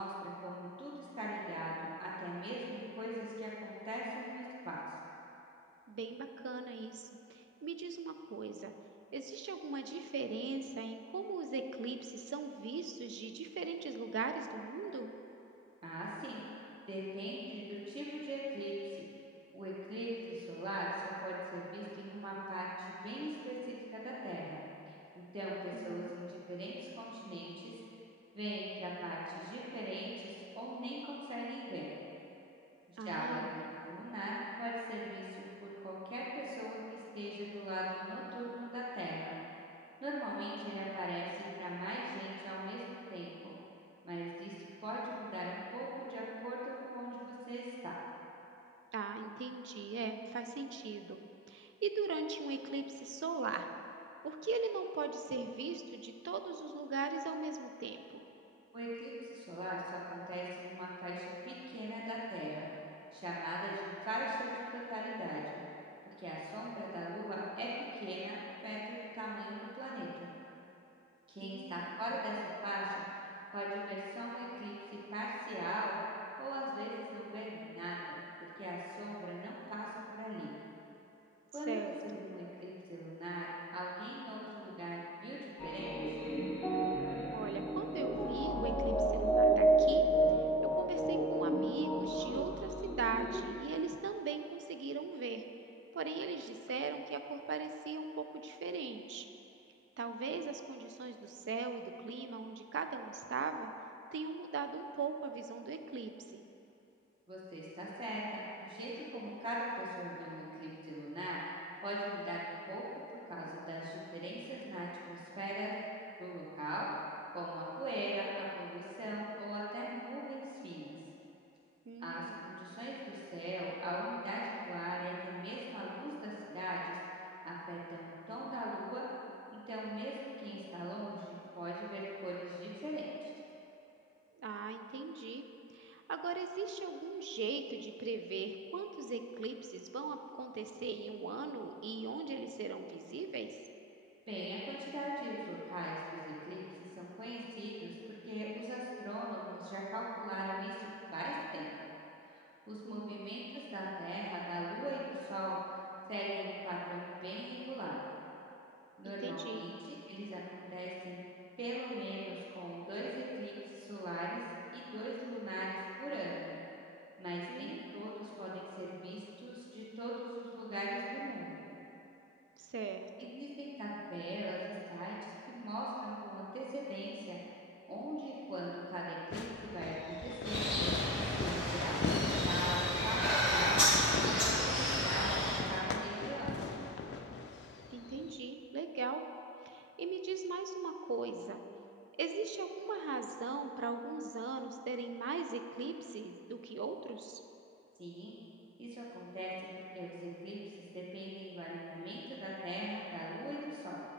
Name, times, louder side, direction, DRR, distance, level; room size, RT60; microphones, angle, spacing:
voice 1, 0.0-4.8 15.8-16.4 16.9-19.1 19.5-20.9 21.2-24.6 24.9-27.7 28.3-31.9 32.9-39.3 40.0-43.5 44.0-44.5 44.8-47.9 58.7-62.7 63.1-65.4 66.2-70.3 71.3-75.9 76.4-78.2 78.6-80.5 81.5-86.2 107.3-111.4 111.8-112.8 113.1-115.7 116.2-116.9 117.3-121.0 122.0-129.1 129.5-133.3 144.3-146.6 146.9-151.7 152.3-155.8 156.1-158.0 159.0-161.2 161.6-164.4 164.7-166.5 167.2-171.7 173.2-177.4 177.9-180.7 181.1-183.8 184.2-186.6 198.0-198.3 198.8-199.5 199.9-204.0, right 1 dB, 25° right, -5 dB, 0.8 m, -41 dB
voice 2, 5.9-8.7 9.1-15.1 25.7-26.1 33.0-33.5 48.9-51.2 51.5-53.7 54.2-58.2 71.4-72.0 81.7-81.9 87.3-90.0 90.3-90.4 90.7-95.4 95.9-99.3 100.0-103.7 104.1-106.4 121.9-122.4 134.4-143.5 152.8-153.1 159.0-159.6 167.5-168.1 172.6-173.3 187.9-189.2 189.6-191.6 192.2-197.4, right 4 dB, 75° right, 7 dB, 0.4 m, -40 dB
sound 1, 85.6-93.4, right 2 dB, 10° left, 1.0 m, -31 dB
Fireworks, 179.3-188.3, left 4 dB, 65° left, 0.3 m, -39 dB
sound 2, 180.4-185.6, equal, 5° right, 1.3 m, -32 dB
8.8 x 4.8 x 3.2 m, 2.9 s
head